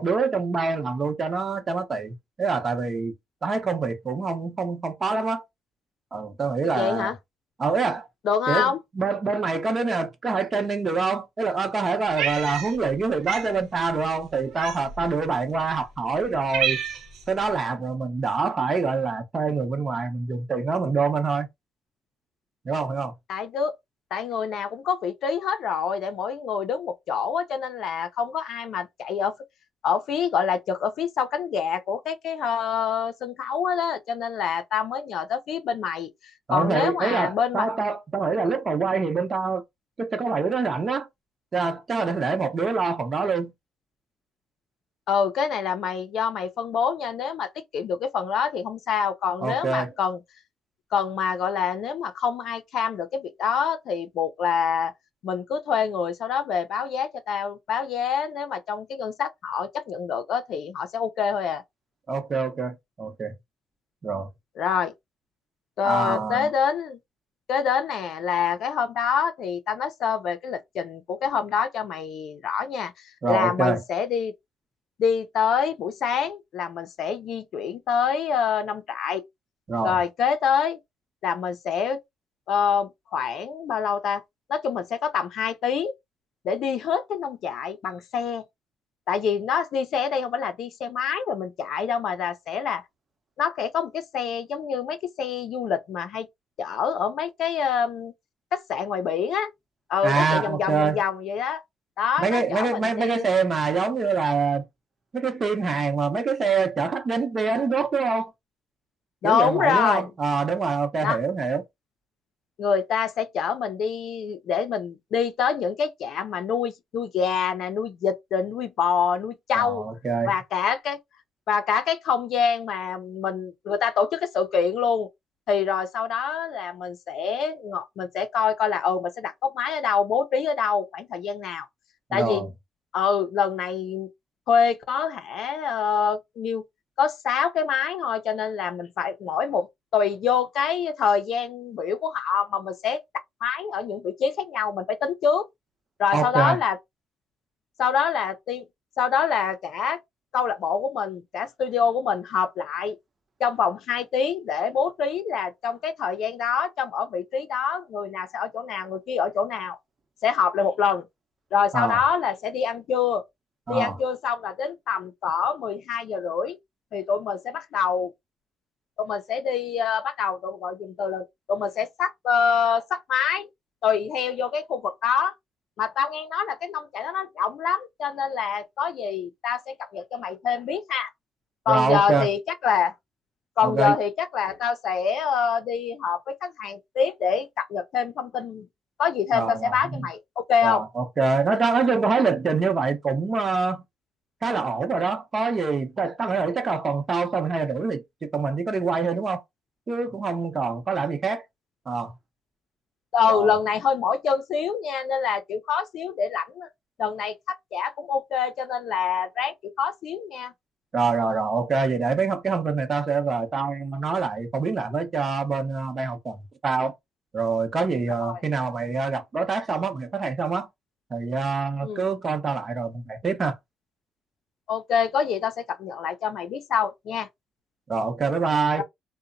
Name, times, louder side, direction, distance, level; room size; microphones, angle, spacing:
voice 1, 0.0-3.1 3.4-5.4 6.1-7.1 7.6-8.1 8.5-16.8 17.3-21.5 22.6-23.1 36.5-39.6 40.0-41.1 41.5-43.5 49.4-49.9 62.1-63.3 64.0-64.3 65.8-66.5 73.2-73.8 79.7-80.0 100.0-101.0 102.2-104.6 105.1-108.3 109.2-111.6 119.5-120.3 132.1-132.5 146.1-146.6 161.7-162.0 163.7-164.0 181.7-182.3 183.6-184.0 189.3-190.1 190.6-193.8 194.4-199.4 199.9-201.4 201.9-202.1 203.3-203.5 210.9-216.9 217.3-220.7 221.1-223.6 227.9-228.8, right 4 dB, 40° right, 0.8 m, -25 dB
voice 2, 6.7-7.2 8.2-8.8 23.3-23.7 24.1-29.3 29.8-36.1 36.5-37.7 45.1-50.2 50.9-54.9 55.2-61.6 64.6-64.9 65.8-67.0 67.5-72.9 73.3-74.3 75.0-79.2 79.8-80.8 81.2-82.0 82.5-84.2 84.5-85.9 86.4-88.4 89.1-92.8 93.4-96.3 96.6-98.1 98.5-99.5 99.9-101.6 102.0-103.2 109.2-110.1 111.0-111.2 112.6-119.8 120.2-121.0 121.5-125.1 125.5-131.7 132.1-132.4 132.9-134.1 134.5-136.6 137.0-139.7 139.9-143.0 143.4-145.5 146.0-146.8 147.8-148.7 149.0-150.0 150.3-153.0 153.4-159.8 160.2-161.0 161.5-163.2 163.7-166.6 166.9-168.1 169.0-173.5 173.8-175.3 175.8-181.1 181.7-182.9 183.6-188.7 189.0-190.8 203.1-206.7 207.0-210.5 218.2-218.4 221.8-222.0 224.7-227.3 228.8-228.9, left 7 dB, 75° left, 0.5 m, -26 dB
Cat, 12.2-13.0 13.3-13.5 14.6-15.1 15.8-15.9 16.2-17.2, right 9 dB, 85° right, 0.8 m, -28 dB
2.7 x 2.1 x 2.5 m
cardioid pair, 90°, 0 cm